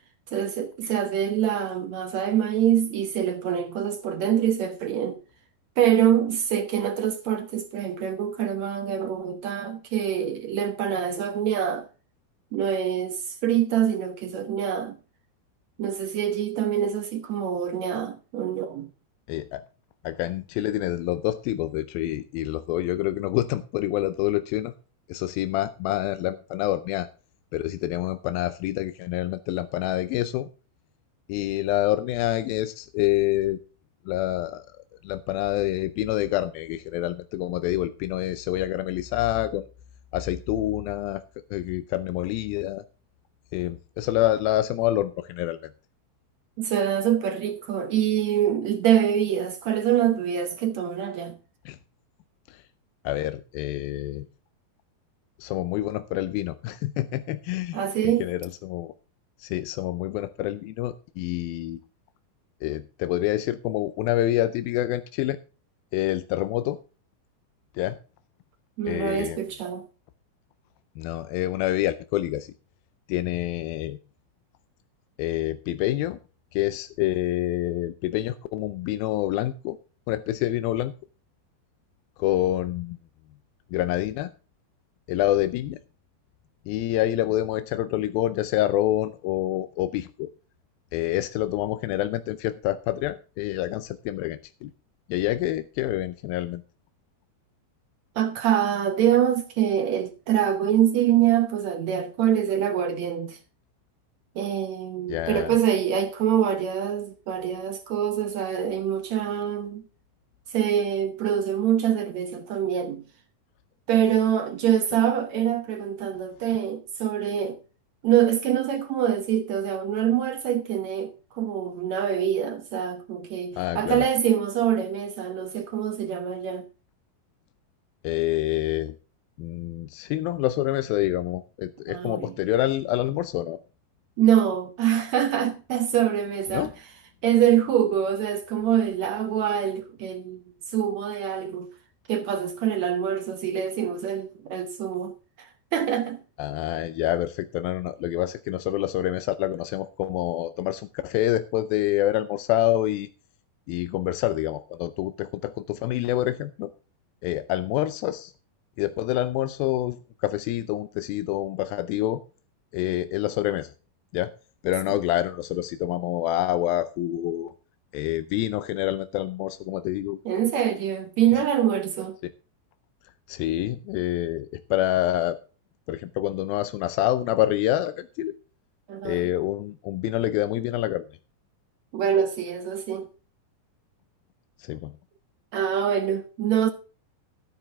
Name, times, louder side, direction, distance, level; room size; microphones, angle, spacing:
voice 1, 0.3-5.2 5.8-11.9 12.5-15.0 15.8-18.9 46.6-51.4 57.7-58.3 68.8-69.9 98.2-103.4 104.4-109.8 110.5-113.0 113.9-117.6 118.0-126.7 131.9-132.4 134.2-136.7 137.2-141.7 142.1-146.2 170.3-172.2 178.9-179.2 181.9-183.1 185.5-186.7, right 10 dB, 65° right, 1.8 m, -25 dB
voice 2, 19.3-19.6 20.0-24.7 25.1-27.1 27.5-30.5 31.3-33.6 34.1-34.7 35.0-39.6 40.1-41.2 41.5-42.8 43.5-45.7 51.7-51.8 52.5-52.6 53.0-54.3 55.4-58.9 59.4-61.8 62.6-65.4 65.9-66.8 67.7-68.0 68.9-69.4 71.0-72.5 73.1-74.0 75.2-76.2 76.5-79.8 80.1-80.9 82.2-83.0 83.7-84.3 85.1-85.8 86.7-90.3 90.9-94.7 95.1-96.6 105.1-105.6 123.6-124.0 128.0-129.0 129.4-133.6 136.5-136.7 146.4-153.1 153.7-156.7 157.2-158.3 158.8-162.2 162.7-163.7 164.1-164.3 164.6-167.5 167.9-170.2 172.2-172.3 173.3-175.4 175.9-178.3 179.0-181.1 184.6-185.0, left 14 dB, 90° left, 2.5 m, -27 dB
13.5 x 9.1 x 3.5 m
omnidirectional pair, 4.1 m